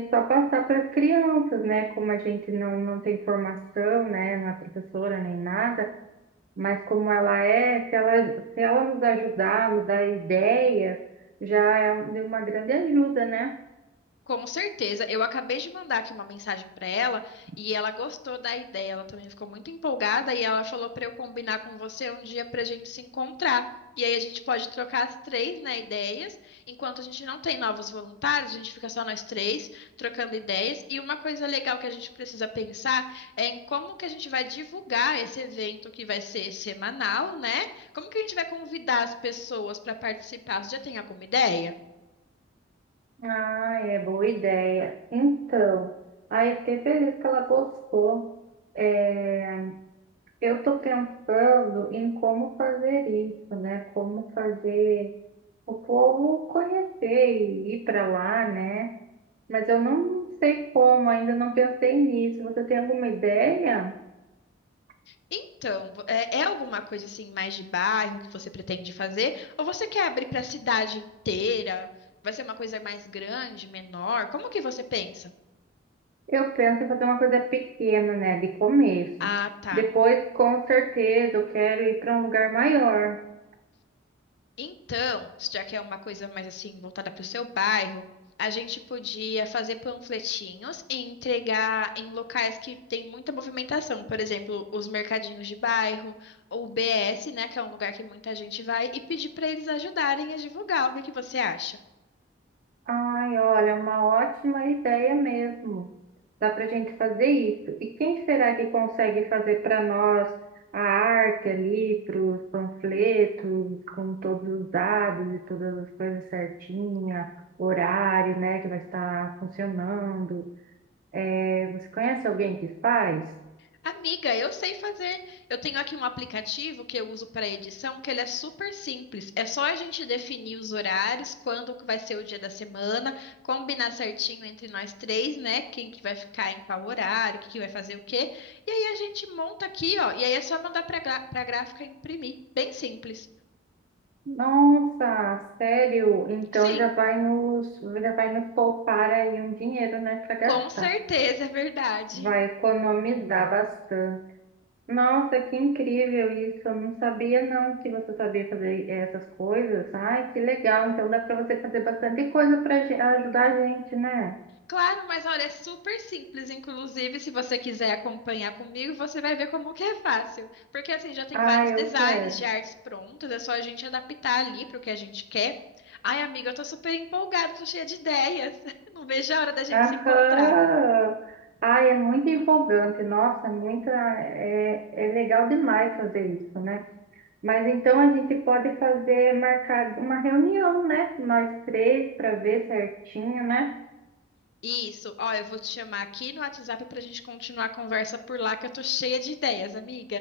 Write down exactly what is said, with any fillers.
só passar para as crianças, né? Como a gente não, não tem formação, né? Não é professora nem nada, mas como ela é, se ela, se ela nos ajudar, nos dar ideias, já é de uma grande ajuda, né? Com certeza. Eu acabei de mandar aqui uma mensagem para ela e ela gostou da ideia. Ela também ficou muito empolgada e ela falou para eu combinar com você um dia para a gente se encontrar. E aí a gente pode trocar as três, né, ideias. Enquanto a gente não tem novos voluntários, a gente fica só nós três trocando ideias. E uma coisa legal que a gente precisa pensar é em como que a gente vai divulgar esse evento que vai ser semanal, né? Como que a gente vai convidar as pessoas para participar? Você já tem alguma ideia? Ah, é boa ideia. Então, aí fiquei feliz que ela gostou. É, eu estou pensando em como fazer isso, né? Como fazer o povo conhecer e ir para lá, né? Mas eu não sei como, ainda não pensei nisso. Você tem alguma ideia? Então, é, é alguma coisa assim mais de bairro que você pretende fazer? Ou você quer abrir para a cidade inteira? Vai ser uma coisa mais grande, menor? Como que você pensa? Eu penso em fazer uma coisa pequena, né? De começo. Ah, tá. Depois, com certeza, eu quero ir para um lugar maior. Então, já que é uma coisa mais assim, voltada para o seu bairro, a gente podia fazer panfletinhos e entregar em locais que tem muita movimentação. Por exemplo, os mercadinhos de bairro, ou o B S, né? Que é um lugar que muita gente vai, e pedir para eles ajudarem a divulgar. O que que você acha? Ai, olha, uma ótima ideia mesmo. Dá pra gente fazer isso. E quem será que consegue fazer para nós a arte ali, pros panfletos, com todos os dados e todas as coisas certinhas, horário, né, que vai estar funcionando? É, você conhece alguém que faz? Amiga, eu sei fazer. Eu tenho aqui um aplicativo que eu uso para edição, que ele é super simples. É só a gente definir os horários, quando vai ser o dia da semana, combinar certinho entre nós três, né? Quem que vai ficar em qual horário, o que que vai fazer o quê. E aí a gente monta aqui, ó. E aí é só mandar para a gráfica imprimir. Bem simples. Nossa, sério? Então Sim. já vai nos, já vai nos poupar aí um dinheiro, né, pra Com gastar. certeza, é verdade. Vai economizar bastante. Nossa, que incrível isso. Eu não sabia não que você sabia fazer essas coisas. Ai, que legal. Então dá pra você fazer bastante coisa pra ge- ajudar a gente, né? Claro, mas olha, é super simples. Inclusive, se você quiser acompanhar comigo, você vai ver como que é fácil. Porque assim, já tem vários Ai, eu designs de quero. artes prontas, é só a gente adaptar ali pro que a gente quer. Ai, amiga, eu tô super empolgada, tô cheia de ideias. Não vejo a hora da gente se encontrar. Aham. Ai, é muito empolgante. Nossa, muita, é, é legal demais fazer isso, né? Mas então a gente pode fazer, marcar uma reunião, né? Nós três, pra ver certinho, né? Isso, ó, eu vou te chamar aqui no WhatsApp pra gente continuar a conversa por lá, que eu tô cheia de ideias, amiga.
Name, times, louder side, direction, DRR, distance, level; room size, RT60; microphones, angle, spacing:
voice 1, 0.0-5.9 6.6-11.0 11.4-13.6 43.2-45.9 46.3-48.3 48.7-49.7 50.4-55.1 55.7-58.9 59.5-63.9 76.3-79.1 79.7-83.2 102.9-105.9 106.4-110.3 110.7-117.3 117.6-120.5 121.1-123.3 144.3-150.9 152.2-154.2 154.9-164.4 171.3-172.3 179.7-186.9 187.4-193.7, right 5 dB, 45° right, 8 dB, 0.3 m, -24 dB
voice 2, 14.3-23.6 24.0-41.8 65.3-71.9 72.2-75.3 79.2-79.8 84.6-88.1 88.4-101.8 123.8-143.3 146.6-146.9 150.4-152.3 164.7-175.5 175.9-180.5 194.6-200.2, left 5 dB, 65° left, 12 dB, 0.5 m, -30 dB
6.4 x 4.5 x 5.6 m, 1.0 s
head